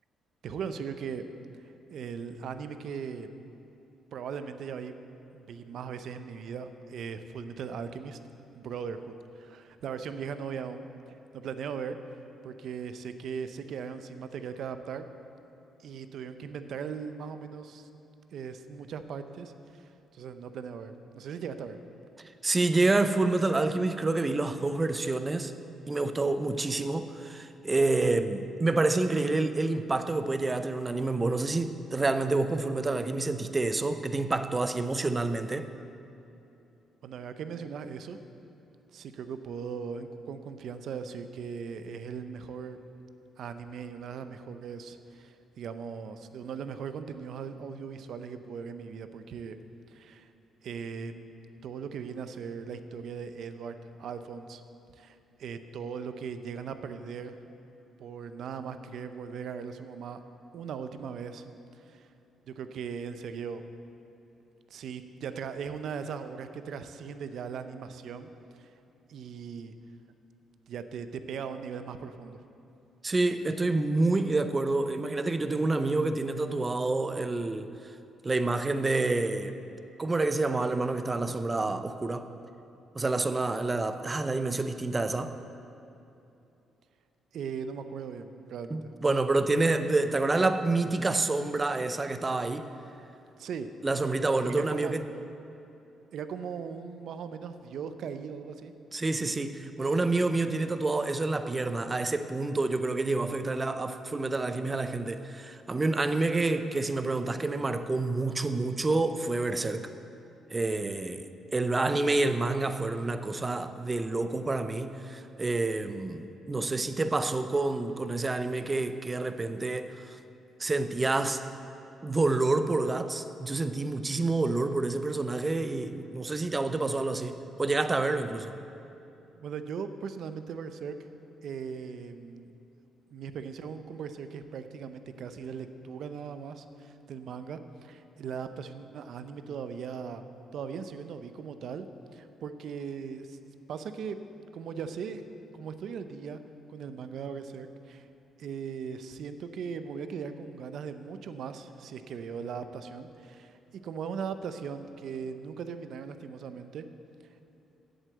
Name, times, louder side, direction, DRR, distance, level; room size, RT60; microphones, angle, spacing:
voice 1, 0.4-1.2 1.9-3.3 4.1-4.9 5.3-8.2 8.6-12.0 12.4-15.1 15.8-17.9 18.3-21.8 37.0-38.2 38.9-42.8 43.4-49.6 49.9-50.3 50.6-51.3 51.6-54.6 55.0-57.4 58.0-60.2 60.5-61.5 61.7-62.1 62.5-63.6 64.7-68.3 68.6-68.7 69.1-69.7 70.7-72.4 87.3-88.8 93.4-93.7 94.4-94.9 96.1-98.7 129.3-131.1 131.4-132.5 133.1-140.2 140.5-141.9 142.1-143.4 143.7-144.2 144.5-145.2 145.6-146.4 146.7-148.1 148.4-156.9, right 6 dB, 70° right, 10 dB, 0.6 m, -39 dB
voice 2, 22.4-25.5 25.9-35.7 73.0-77.7 78.2-79.6 80.0-82.3 82.9-85.3 88.7-92.7 93.8-95.0 98.9-109.9 110.5-120.2 120.6-121.4 122.0-128.5, right 2 dB, 25° right, 10 dB, 0.6 m, -28 dB
8.0 x 7.7 x 7.8 m, 2.8 s
cardioid pair, 90°, 0 cm